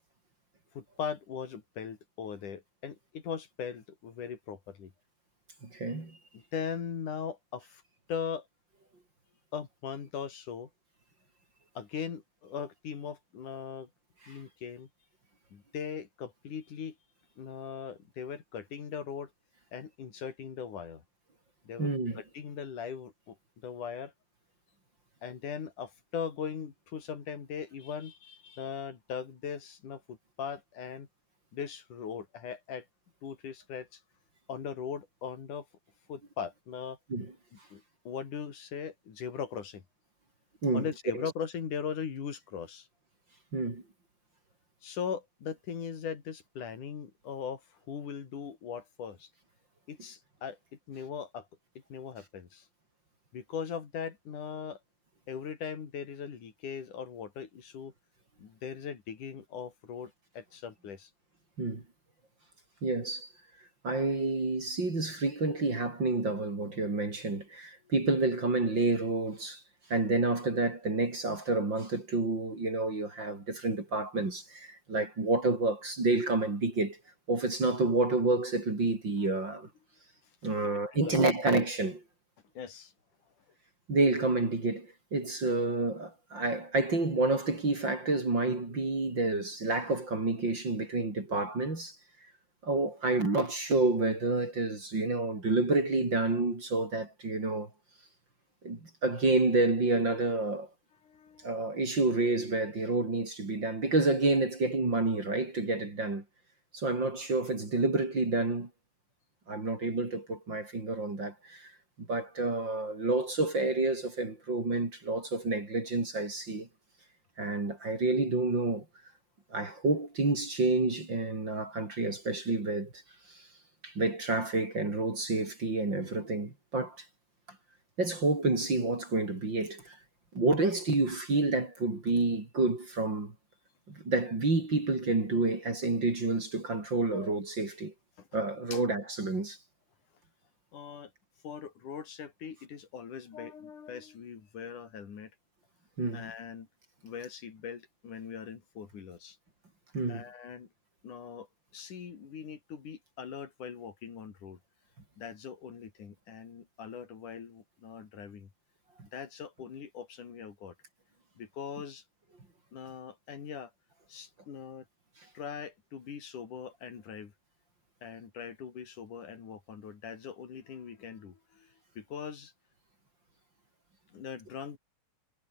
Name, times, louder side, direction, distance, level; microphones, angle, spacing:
voice 1, 0.7-4.9 6.3-7.8 8.1-8.5 9.5-10.7 11.8-13.9 14.3-14.9 15.5-17.0 17.4-19.3 19.7-21.0 21.6-21.9 22.2-23.4 23.6-24.1 25.2-31.1 31.5-32.9 33.2-34.0 34.5-35.7 36.1-37.0 37.7-39.8 40.7-42.9 44.8-47.6 47.9-49.3 49.9-50.6 50.9-51.5 51.9-52.7 53.3-54.8 55.3-57.9 58.4-61.1 80.7-80.8 81.1-81.2 82.6-82.9 101.0-101.7 115.2-115.3 137.1-137.3 138.2-138.3 138.7-138.8 140.7-141.1 141.4-145.3 146.1-146.7 147.0-149.4 150.1-150.7 151.0-151.5 151.7-154.6 155.2-158.5 159.1-160.7 161.4-162.0 162.7-163.7 164.1-164.8 165.3-167.3 168.0-171.7 172.0-172.5 174.1-174.8, left 7 dB, 80° left, 4.6 m, -40 dB
voice 2, 5.6-6.2 21.8-22.2 37.1-37.3 40.6-40.9 41.1-41.3 43.5-43.8 61.6-61.8 62.8-63.3 63.8-69.6 69.9-77.0 77.3-79.7 80.4-82.0 83.9-92.0 92.6-97.7 98.6-100.7 101.4-106.2 106.7-108.7 109.5-111.7 112.1-116.7 117.4-118.9 119.5-122.9 123.3-123.5 123.8-127.1 128.0-130.0 130.3-133.3 133.9-137.9 138.3-139.6 146.0-146.2 149.9-150.2, right 2 dB, 35° right, 5.2 m, -29 dB
omnidirectional pair, 3.5 m